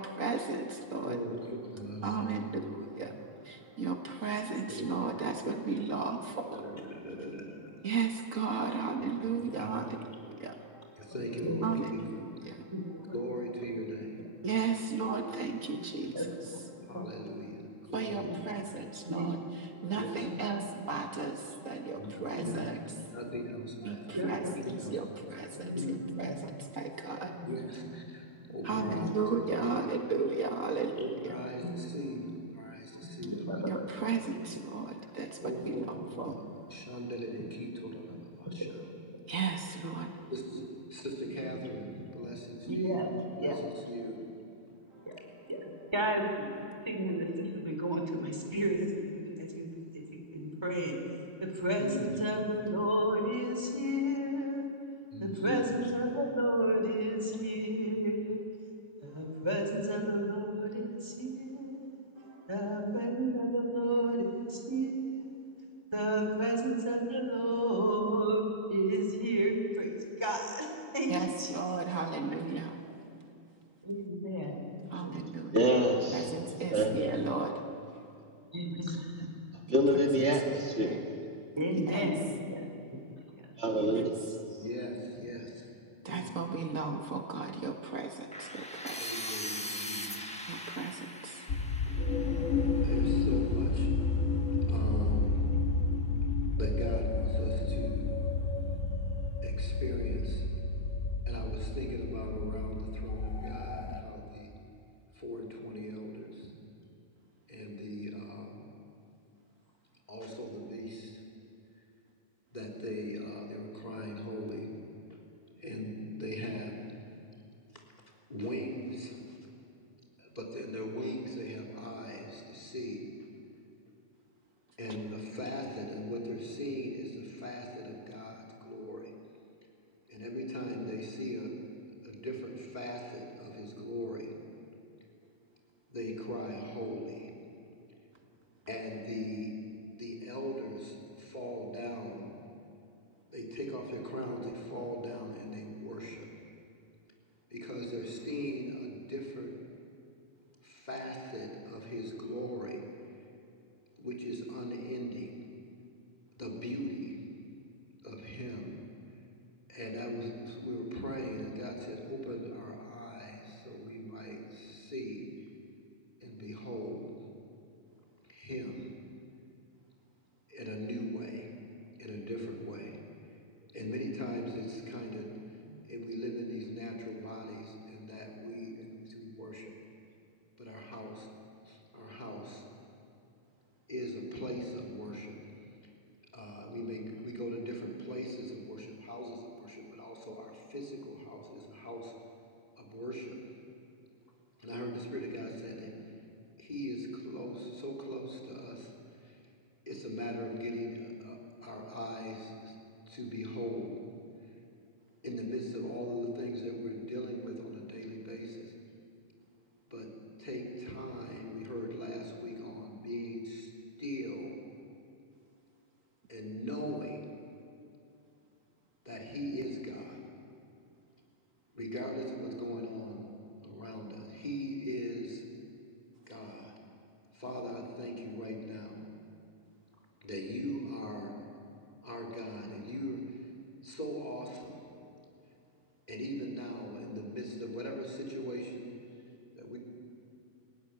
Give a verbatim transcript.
presence, Lord. Hallelujah. Your presence, Lord, that's what we long for. Yes, God, hallelujah, hallelujah. Thank you, Lord. Hallelujah. Glory to your name. Yes, Lord, thank you, Jesus. Hallelujah. For your presence, Lord. Nothing else matters than your presence. Nothing else matters. Your presence, your presence, your presence, my God. Yes. Oh, hallelujah, hallelujah, hallelujah. Rise to see. Rise to see. Your presence, Lord, that's what we long for. Yes, Lord. Sister Catherine, blessings to you. Yes, yes. Blessings to you. Yeah, I was thinking this has been going through my spirit as, as, you, as you've been praying. The presence of the Lord is here. The presence of the Lord is here. The presence of the Lord is here. The presence of the Lord is here. The presence of the Lord is here. Praise God. Yes, Lord. Hallelujah. Amen. Hallelujah. Yes. The presence is here, Lord. Feel it in the atmosphere. Amen. Hallelujah. Yes, yes. That's what we long for, God. Your presence. Your presence. Your presence. There's so much um, that God wants us to experience. And I was thinking about around the throne of God, how the four and twenty elders and the um, also the beast, that they uh, they were crying holy, and they had wings, but in their wings they have eyes to see, and the facet of what they're seeing is the facet of God's glory. And every time they see a, a different facet of his glory, they cry holy. And the the elders fall down. They take off their crowns, they fall down, and they worship. Because they're seeing a different facet of his glory, which is unending. The beauty of him. And I was, we were praying, and God said, open our eyes so we might see and behold him in a new way, in a different way. And many times it's kind of, and we live in these natural bodies, and that we, and we worship, but our house, our house is a place of worship. Uh, we may, we go to different places of worship, houses of worship, but also our physical house is a house of worship. And I heard the Spirit of God say that he is close, so close to us. It's a matter of getting uh, our eyes to behold in the midst of all of the things that we're dealing with on a daily basis. But take time, we heard last week on being still and knowing that he is God. Regardless of what's going on around us, he is God. Father, I thank you right now that you are our God, and you're so awesome. And even now, in the midst of whatever situation that we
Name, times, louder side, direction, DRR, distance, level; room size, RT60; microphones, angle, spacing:
voice 1, 0.0-1.2 2.0-7.2 7.8-11.1 11.6-12.7 14.4-16.9 17.9-23.2 23.8-27.4 28.6-31.0 31.2-31.3 33.7-36.4 36.8-36.9 39.3-40.3 44.9-45.5 59.1-59.3 62.2-62.5 67.1-67.2 71.1-72.8 74.9-75.6 76.1-77.6 80.5-81.0 81.8-82.1 83.8-84.1 86.0-89.5 90.5-91.5 175.7-175.8, right 4 dB, 70° right, 3 dB, 2.0 m, -36 dB
voice 2, 1.0-2.4 3.0-3.1 4.7-5.2 5.7-5.8 6.5-7.8 9.4-9.9 11.0-12.0 13.1-14.3 15.0-15.3 16.9-18.3 19.9-20.5 21.9-22.7 23.0-24.2 24.4-25.0 25.8-26.0 27.5-29.1 29.6-29.8 31.0-33.9 35.4-36.0 36.3-36.4 36.7-38.7 40.3-40.6 40.9-43.0 43.4-44.2 51.8-52.2 55.1-55.9 84.6-85.7 86.0-86.4 89.0-90.4 91.9-92.0 92.8-93.9 94.7-95.5 96.6-98.1 99.4-100.5 101.3-104.5 105.1-106.5 107.5-108.7 110.1-111.2 112.5-114.8 115.1-115.2 115.6-116.9 118.3-119.4 119.8-119.9 120.2-123.1 124.8-129.1 130.1-131.6 132.0-134.3 135.9-137.3 138.7-139.6 139.9-142.4 143.3-146.3 147.5-149.6 150.6-152.8 154.0-155.4 156.4-157.3 158.0-158.8 159.7-165.3 166.2-167.1 168.3-169.0 170.5-171.5 172.0-173.0 173.7-175.4 175.9-179.7 180.6-181.3 181.6-182.7 183.9-185.4 186.3-192.1 192.8-193.4 194.6-196.0 196.6-198.9 199.2-199.4 199.9-202.8 203.1-204.1 205.2-208.7 209.9-213.7 214.0-214.7 216.3-217.3 219.1-220.2 221.7-223.3 223.6-225.5 226.3-226.7 227.3-229.1 230.2-231.4 232.0-233.5 233.8-234.9 236.1-238.9 239.6-239.8, equal, 30° left, 1 dB, 3.7 m, -40 dB
voice 3, 11.4-11.7 12.7-13.4 14.1-14.2 15.7-15.8 16.1-17.0 18.2-18.4 19.0-19.3 22.3-22.6 24.1-24.8 25.5-25.9 26.3-26.5 27.2-27.5 28.4-29.1 31.6-31.9 32.9-33.8 35.6-35.7 36.2-36.3 38.5-39.2 40.5-40.6 42.6-43.1 43.4-43.6 44.7-46.5 46.9-50.9 51.4-54.7 55.2-58.4 59.0-62.1 62.5-65.5 65.9-68.4 68.7-71.1 71.4-71.5 73.8-74.7 75.0-75.3 78.5-79.3 81.6-83.0 83.3-83.5, right 1 dB, 20° right, 2 dB, 3.7 m, -33 dB
voice 4, 75.5-76.3 76.7-77.0 79.7-81.0 83.6-84.2 84.5-84.6, right 1 dB, 50° right, 1 dB, 2.6 m, -27 dB
sound 1, 88.3-94.2, equal, 5° left, 1.1 m, -41 dB
sound 2, 91.5-104.0, left 3 dB, 70° left, 1.6 m, -31 dB
28.5 x 16.5 x 10.0 m, 2.7 s
omnidirectional pair, 1.4 m